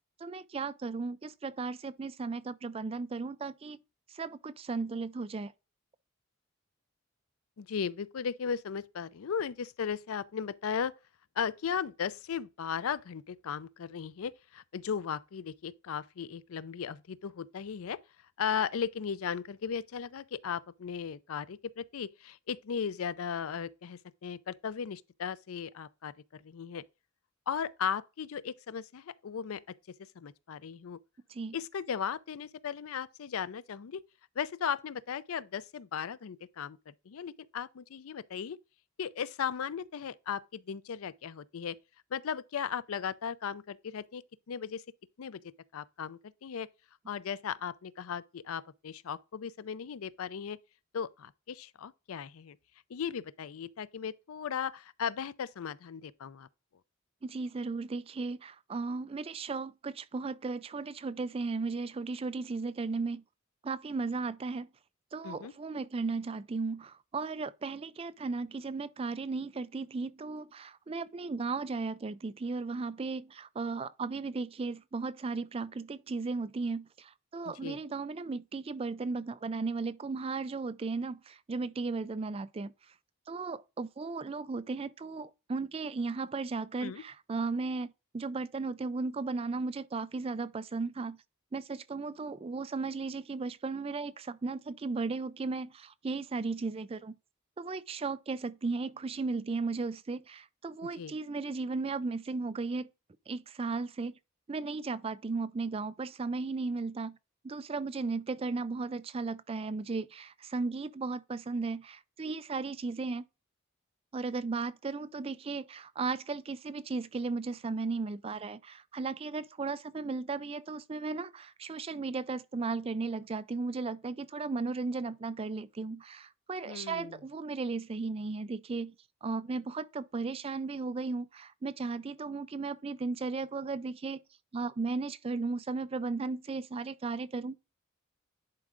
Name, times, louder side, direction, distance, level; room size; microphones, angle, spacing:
voice 1, 0.2-3.8 4.1-5.5 31.3-31.6 57.2-63.2 63.6-64.7 65.1-82.7 83.3-91.2 91.5-97.1 97.6-102.9 103.3-104.2 104.5-107.2 107.4-113.2 114.1-128.9 129.2-134.2 134.5-137.5, right 4 dB, 25° right, 0.3 m, -35 dB
voice 2, 7.6-10.9 11.4-18.0 18.4-26.8 27.5-29.6 30.2-31.0 31.5-34.0 34.4-36.8 37.1-38.6 39.0-41.8 42.1-44.8 45.2-45.4 45.7-46.7 47.1-50.6 50.9-52.6 52.9-56.5 65.2-65.5 77.5-77.8 86.8-87.0 101.0-101.1 126.6-127.2, left 7 dB, 85° left, 0.4 m, -36 dB
10.5 x 4.8 x 2.5 m
head